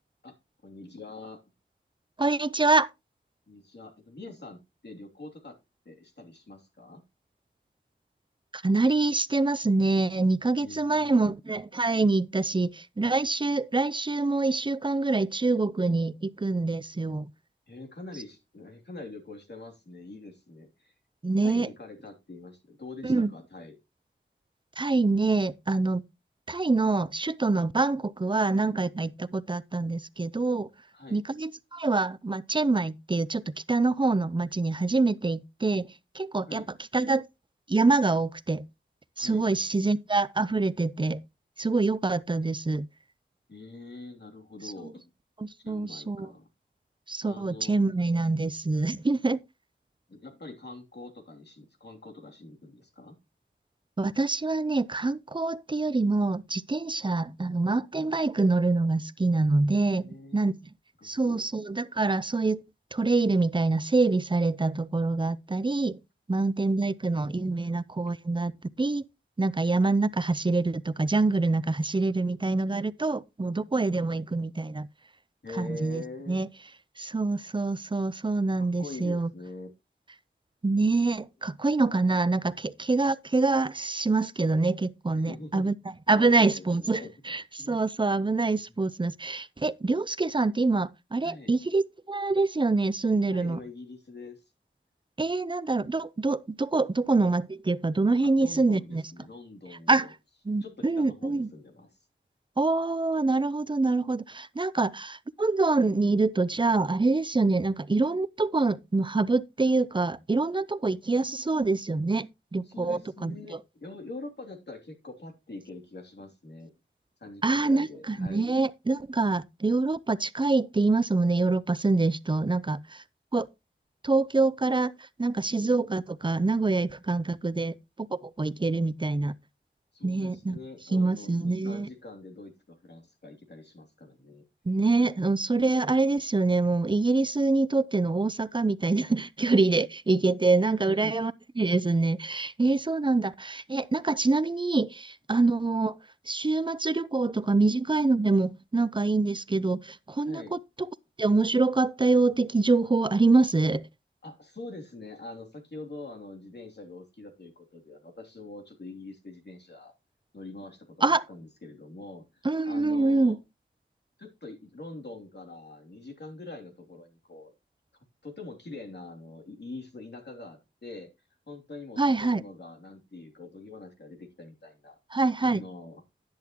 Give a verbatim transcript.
あ、こんにちは。こんにちは。こんにちは。えっと、みえさんって旅行とかってしたりしますか？かなりしてますね。2ヶえ月前もタタイに行ったし、来週、来週もいっしゅうかんぐらい中国に行くんですよ。ー、えーかなりし、えーかなり旅行してますね。いいですね。タイに行ね。かれたって言いました。どうでしたうん。か、タイ？タイね、あの、タイの首都のバンコクは何回か行ったことあったんですけど、はい。にかげつまえは、まあ、チェンマイっていうちょっと北の方の町に初めて行って、結構やっはい。ぱ北だ、山が多くて、すはい。ごい自然が溢れてて、すごい良かったです。えー、なるほそうど。チェそうンマイか。そう、そう、チあの、ェンマイなんです。やっぱり観光とかにし、観光とかしに行くんですか？私はね、観光っていうよりも、自転車、あの、マウンテンバイク乗るのが好きなので、なえん、ー、すごい。そうそう、だからそういうトレイルみたいな整備されたところがあったり、マウンテンバイクの有名な公園があったり、なんか山の中走れるとか、ジャングルの中走れるみたいのがあると、もうどこへでも行くみたいな感じですえね。そうそうそう、そうー、なんでかっこいいですすよ。ね。ねえ、かっこいいのかななんかけ、怪我、怪我しますけどね、結構ね。危ない、危ないスポーツ。そうそう、危ないスポーツなんです。え、りょうすけさんって今、あれ、はい。イギリスですよね、住んではい、今るの。イギリスです。えー、なんだろう、ど、ど、どこ、どこの町っていうか、どの辺あ、に住んでロンドンですね。るんですか？ロンドンあ、のうんちょっと北の方にうん。住んでます。おー、なるほど、なるほど。なんか、ロンドンにいると、じゃあ、あれですよね。なんか、いろんなとこのハブっていうか、いろんなとこ行きやすそうですよね。旅そうで行とすね。かって。ヨ、ヨーロッパだったら結構パッて行ける気がしますね。さんじかんああ、ぐらいで。なんかはい。ね、なんか、ヨーロッパ近いって言いますもんね。ヨーロッパ住んでる人。なんか、こ東京から、なんか静岡とか名古屋行く感覚で、ポコポコ行けるみたいな。そうでね、なんかすね。聞きますよあの、に、3ね。時間でドイツとかフランスとか行けたりしますからね。ね、うんそれ、あれですよね。もう、イギリスにとっての大阪みたいな距離で行けて、なんか羨ましいですね。えーそうなんだ。え、なんかちなみに、あのー週末旅行とか短いのでもなんかいいんですけど、こんなはい。ことって面白かったよ的情報あります？あ、そうですね。あの、先ほど、あの、自転車がお好きだということで、あの私もちょっとイギリスで自転車乗り回したことがあっあ、たんですけれども、うんあうんうの、ん。ちょっとロンドンからにじかんぐらいのところにこう、と、とても綺麗なあのイギリスの田舎があって、本当にもうはいはい。建物がなんていうかおとぎ話から出てきたみたいな、はいはい。あの、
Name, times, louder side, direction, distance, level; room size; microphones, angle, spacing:
voice 1, 0.6-1.4 3.5-5.6 5.8-7.0 10.6-11.2 17.7-20.9 21.4-23.7 30.9-31.2 36.4-36.7 39.2-39.4 43.5-45.0 45.6-46.5 47.2-47.8 50.1-53.2 60.0-60.6 61.0-61.5 75.4-76.4 78.5-79.7 85.1-85.7 86.1-87.1 87.6-87.8 91.2-91.5 93.3-94.4 98.2-100.1 100.6-102.0 112.7-116.7 117.2-118.5 129.9-134.4 140.8-141.2 150.2-150.5 154.2-159.9 160.3-163.4 164.2-167.5 168.2-171.1 171.5-175.0 175.4-176.0, left 2 dB, 55° left, 2.9 m, -44 dB
voice 2, 2.2-2.9 8.5-17.2 21.2-21.7 23.0-23.3 24.8-26.0 26.5-30.7 31.1-33.4 33.7-35.9 36.1-36.6 36.9-37.2 37.7-38.6 39.2-41.2 41.6-42.9 45.4-46.3 47.1-49.4 54.0-60.5 61.0-62.6 62.9-66.0 66.3-68.5 68.8-69.0 69.4-74.9 75.6-76.5 77.0-79.3 80.6-85.7 86.1-93.6 95.2-99.0 99.9-100.1 100.5-101.5 102.6-113.3 117.4-123.0 123.3-123.5 124.0-124.9 125.2-129.4 130.0-130.6 130.9-131.9 134.7-141.3 141.6-145.9 146.3-150.9 151.2-153.8 161.0-161.2 162.4-163.4 172.0-172.4 175.1-175.6, right 3 dB, 25° right, 0.6 m, -25 dB
10.5 x 10.5 x 3.0 m
wide cardioid pair, 70°, 21 cm